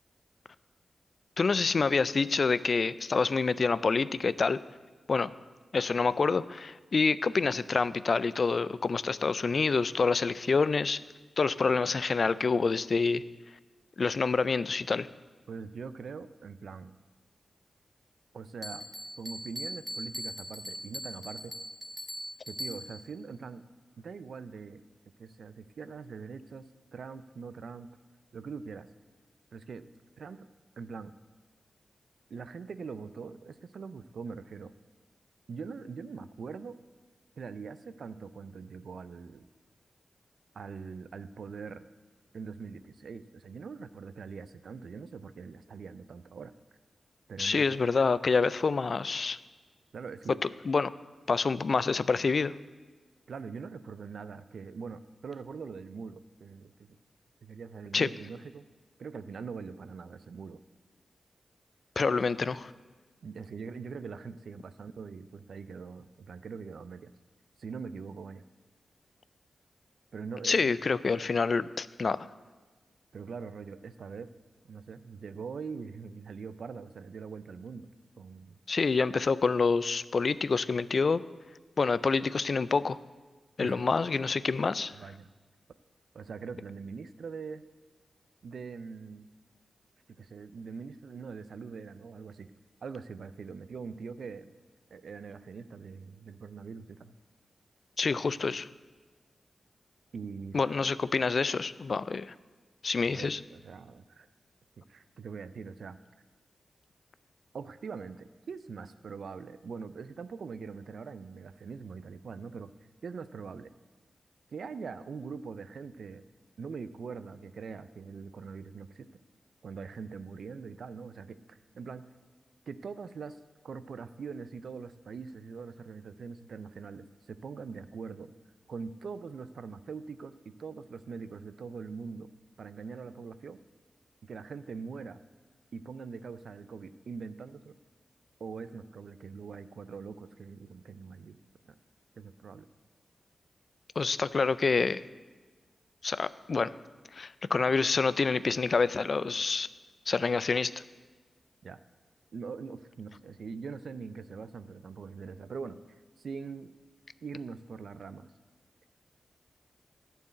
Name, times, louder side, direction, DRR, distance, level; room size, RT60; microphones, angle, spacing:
voice 1, 1.4-4.6 5.1-5.3 5.7-11.0 11.4-13.2 14.0-15.1 47.4-49.4 50.4-50.9 51.3-52.5 57.9-58.1 62.0-62.7 70.4-72.3 78.7-81.2 81.8-83.0 83.6-84.9 98.0-98.7 100.5-102.3 102.8-103.4 144.0-145.0 146.0-146.7 147.1-149.7 150.1-150.8, left 4 dB, 60° left, 17 dB, 0.3 m, -27 dB
voice 2, 15.5-16.9 18.3-18.8 19.2-21.5 22.5-23.6 24.0-24.8 25.2-27.9 28.3-28.9 29.5-29.9 30.2-30.5 30.8-31.1 32.3-34.7 35.5-36.8 37.4-39.4 40.5-41.8 42.3-46.5 47.3-47.8 49.9-50.4 53.3-56.9 57.4-58.7 59.0-60.6 63.2-67.1 67.6-68.4 70.1-70.8 73.1-74.3 74.7-77.9 78.2-78.5 83.6-83.9 84.9-85.3 86.1-87.6 88.4-89.3 90.2-92.5 92.8-94.5 94.9-97.1 100.1-100.7 103.0-104.3 104.8-106.0 107.5-112.7 113.0-113.7 114.5-116.2 116.6-119.1 119.6-122.0 122.7-123.4 123.6-128.3 128.7-132.3 132.6-133.6 134.2-135.2 135.7-137.8 138.4-141.4 142.2-142.7 151.6-151.8 152.3-155.8 156.2-156.7 157.2-158.3, right 5 dB, 80° right, 13 dB, 0.4 m, -42 dB
Bell, 18.6-23.1, equal, 5° right, 1.3 m, -40 dB
11.5 x 4.6 x 8.1 m, 1.3 s
cardioid pair, 60°, 0 cm